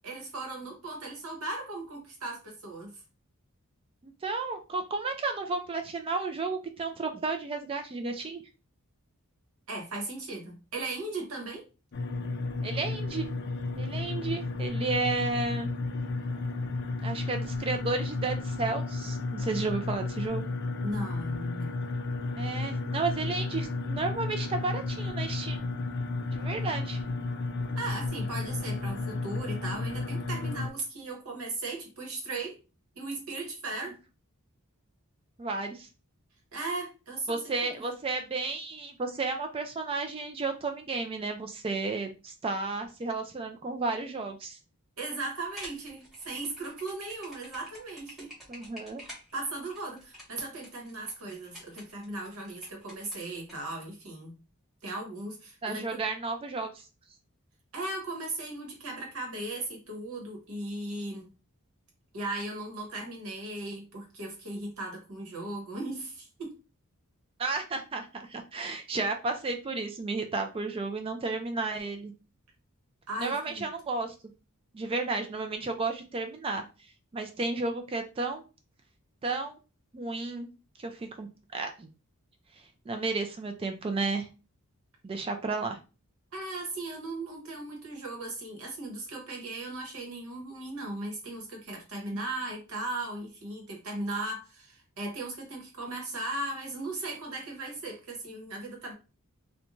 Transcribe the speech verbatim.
Eles foram no ponto, eles souberam como conquistar as pessoas. Então, co- como é que eu não vou platinar o jogo que tem um troféu de resgate de gatinho? É, faz sentido. Ele é indie também? Ele é indie. Ele é indie. Ele é. Acho que é dos criadores de Dead Cells. Não sei se você já ouviu falar desse jogo. Não. É. Não, mas ele é indie. Normalmente tá baratinho na Steam. De verdade. Ah, assim, pode ser pra um futuro e tal. Eu ainda tenho que terminar os que eu comecei, tipo o Stray e o Spiritfarer. Vários. É, eu sou Você, assim. você é bem. Você é uma personagem de Otome Game, né? Você está se relacionando com vários jogos. Exatamente. Sem escrúpulo nenhum, exatamente. Uhum. Passando o rodo. Mas eu tenho que terminar as coisas. Eu tenho que terminar os joguinhos que eu comecei e tal, enfim. Tem alguns. Pra Eu lembro- jogar novos jogos. É, eu comecei um de quebra-cabeça e tudo, e, e aí eu não, não terminei porque eu fiquei irritada com o jogo. Enfim. Já passei por isso, me irritar por jogo e não terminar ele. Ai, Normalmente eu não gosto, de verdade. Normalmente eu gosto de terminar. Mas tem jogo que é tão, tão ruim que eu fico. "Ah, não mereço meu tempo, né? Deixar pra lá." é assim, eu não, não tenho muito jogo assim. Assim, dos que eu peguei eu não achei nenhum ruim, não. Mas tem uns que eu quero terminar e tal, enfim, tem que terminar. É, tem uns que eu tenho que começar, mas eu não sei quando é que vai ser, porque assim, a vida tá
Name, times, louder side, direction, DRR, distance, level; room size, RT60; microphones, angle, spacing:
voice 1, 0.0-2.9 9.7-11.7 20.8-21.8 27.8-32.6 32.9-33.9 36.5-37.9 45.0-48.3 49.3-54.4 54.8-56.0 57.7-61.3 62.1-66.6 73.1-73.7 86.3-98.9, right 2 dB, 70° right, 1 dB, 1.0 m, -37 dB
voice 2, 4.0-8.4 12.6-13.3 13.8-15.7 17.0-20.4 22.4-25.6 26.3-27.0 35.4-35.9 37.3-44.6 48.5-49.0 55.6-56.8 67.4-72.1 73.2-74.1 74.7-76.6 77.1-78.4 79.2-79.6 79.9-80.5 80.8-81.9 82.5-84.3 85.0-85.8, right 3 dB, 25° right, 5 dB, 0.3 m, -32 dB
sound 1, 11.9-30.7, left 3 dB, 50° left, 0.4 m, -33 dB
sound 2, 45.4-53.5, equal, ahead, 1.0 m, -49 dB
2.5 x 2.2 x 2.9 m, 0.31 s
head